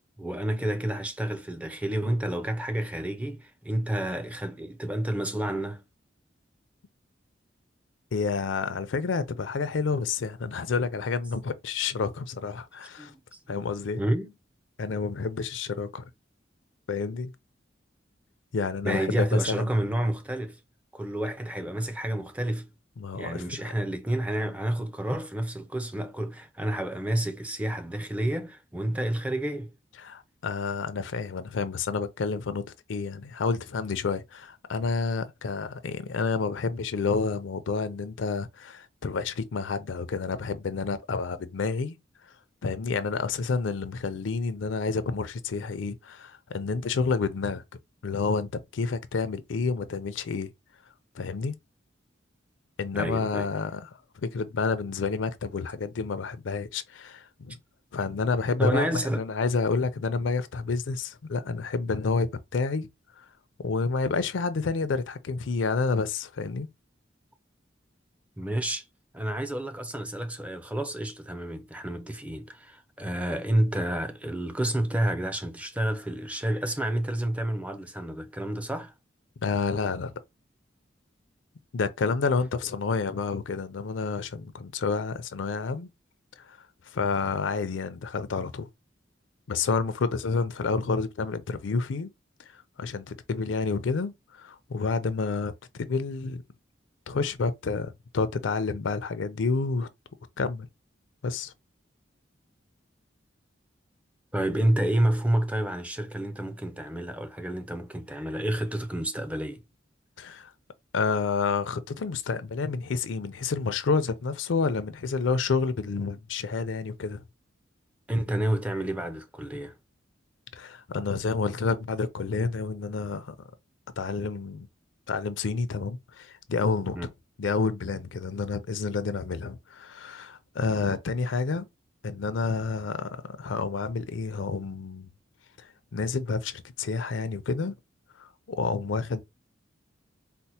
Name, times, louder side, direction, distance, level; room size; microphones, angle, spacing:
voice 1, 0.2-5.8 13.0-13.2 13.5-13.6 14.0-14.3 18.8-20.6 20.9-22.7 23.1-29.7 52.9-53.5 58.6-59.2 68.4-68.8 69.1-78.9 104.3-109.6 118.1-119.8 126.9-127.1, right 1 dB, 5° right, 0.4 m, -29 dB
voice 2, 8.1-13.1 13.5-14.0 14.8-16.1 16.9-17.3 18.5-19.7 23.0-23.6 30.0-32.6 32.9-42.0 42.6-47.6 48.0-50.5 51.1-51.6 52.8-53.9 54.2-57.6 57.9-62.9 63.2-63.3 63.6-66.7 79.4-80.1 81.7-85.9 86.4-86.6 86.9-88.7 89.5-92.1 92.8-96.4 97.1-99.9 100.4-100.7 101.2-101.5 110.2-110.5 110.9-117.2 120.5-123.4 124.0-124.7 125.1-127.0 127.4-131.6 132.0-135.1 135.6-137.8 138.2-139.2, left 4 dB, 80° left, 0.4 m, -29 dB
4.3 x 2.1 x 2.7 m
head